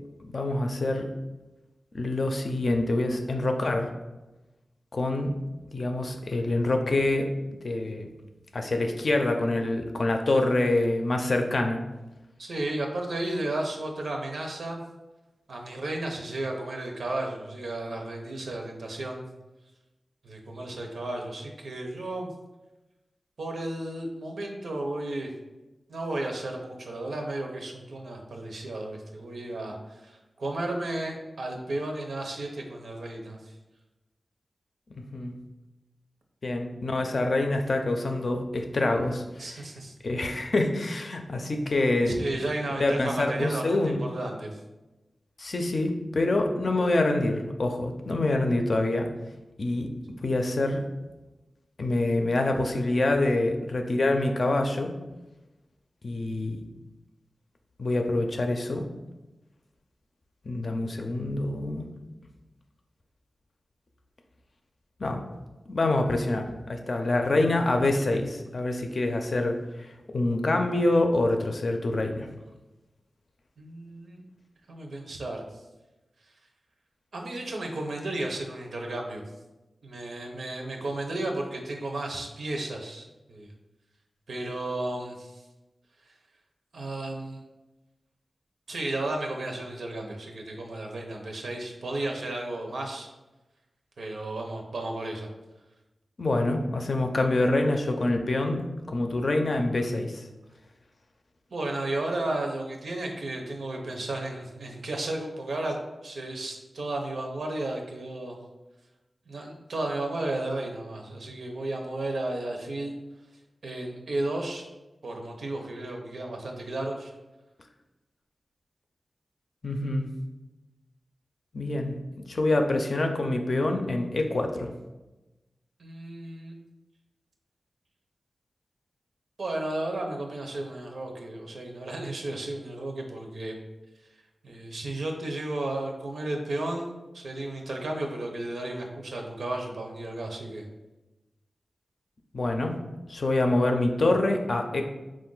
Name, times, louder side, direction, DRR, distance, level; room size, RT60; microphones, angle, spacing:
voice 1, 0.2-1.1 1.9-3.9 4.9-5.3 5.7-7.3 7.6-8.1 8.5-11.8 35.0-35.3 36.4-39.6 40.0-42.2 42.8-44.0 45.4-49.1 49.6-49.9 50.2-50.8 51.8-54.9 56.0-56.6 57.8-58.8 60.4-61.9 65.0-65.2 65.7-72.3 96.2-100.3 119.6-120.1 121.5-122.0 122.3-124.7 142.3-142.7 143.1-144.8, left 2 dB, 55° left, 4 dB, 0.5 m, -26 dB
voice 2, 12.4-14.8 15.5-19.3 20.2-22.3 23.4-25.3 25.9-29.8 30.0-33.5 39.4-39.9 42.1-44.6 73.6-74.2 74.7-75.4 77.1-79.2 79.8-83.5 84.3-85.4 86.7-87.4 88.7-93.1 94.0-95.3 101.5-108.4 109.3-112.9 113.6-114.6 115.0-117.1 125.8-126.5 129.4-133.6 134.4-140.7, right 2 dB, 90° right, 2 dB, 0.7 m, -33 dB
4.4 x 2.5 x 3.8 m, 1.0 s
wide cardioid pair, 115°, 0 cm